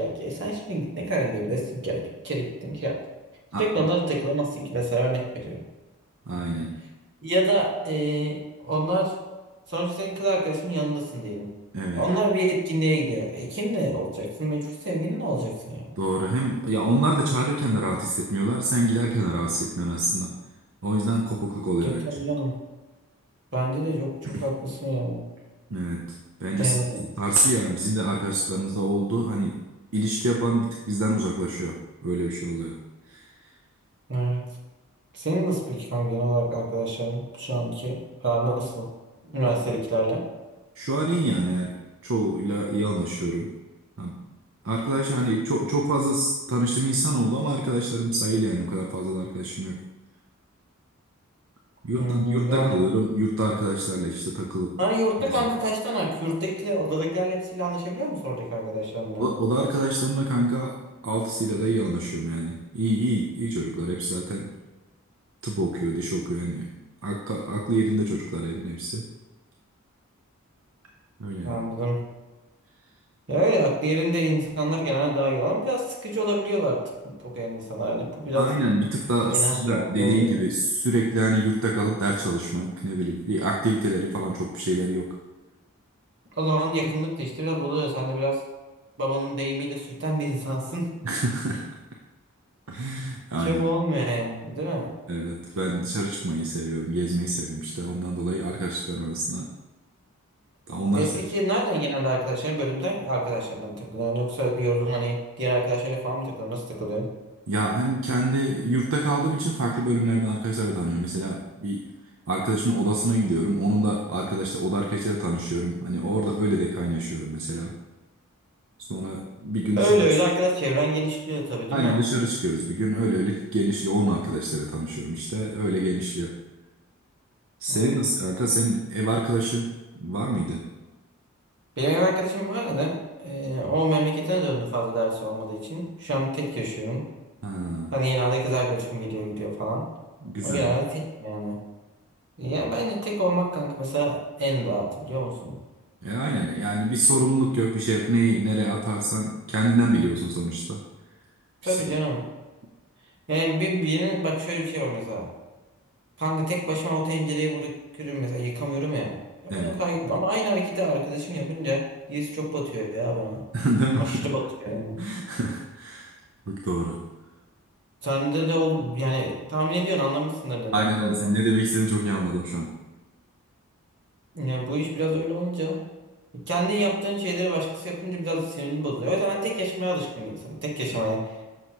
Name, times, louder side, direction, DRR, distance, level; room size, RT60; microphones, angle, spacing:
voice 1, 0.0-3.0 3.6-5.6 7.2-9.1 9.7-11.5 11.9-15.9 21.8-22.6 23.5-25.3 26.6-27.0 34.1-34.5 35.1-38.9 39.2-40.2 52.0-52.8 54.8-59.3 71.4-72.0 73.3-78.5 79.1-80.4 86.4-88.4 89.0-91.0 93.4-94.9 100.9-107.1 119.8-122.0 127.7-128.1 131.8-137.1 137.9-139.9 140.4-141.6 142.4-145.6 151.6-152.3 153.3-155.3 156.2-159.2 159.4-163.4 164.0-165.0 168.0-171.4 174.3-175.8 176.3-181.3, right 1 dB, 50° right, -2 dB, 1.3 m, -27 dB
voice 2, 3.5-3.8 6.3-6.8 11.7-12.1 16.0-20.4 20.8-22.1 24.2-24.4 25.7-26.9 27.2-29.6 29.9-32.8 33.1-33.3 40.8-41.8 42.0-43.6 44.0-44.3 44.6-49.8 51.8-54.8 55.2-55.5 59.2-64.5 65.4-66.7 67.0-69.1 71.2-71.6 78.3-85.1 91.0-91.8 92.7-93.6 95.1-99.5 100.7-101.2 107.5-111.9 112.3-117.8 118.9-120.0 121.7-126.4 127.6-130.7 137.4-137.9 140.2-140.7 146.0-150.8 151.6-152.0 159.5-159.8 163.5-164.3 165.0-166.1 166.5-167.0 170.7-172.8 180.9-181.0, right 1 dB, 70° right, 0 dB, 0.6 m, -26 dB
6.3 x 6.1 x 2.9 m, 1.2 s
head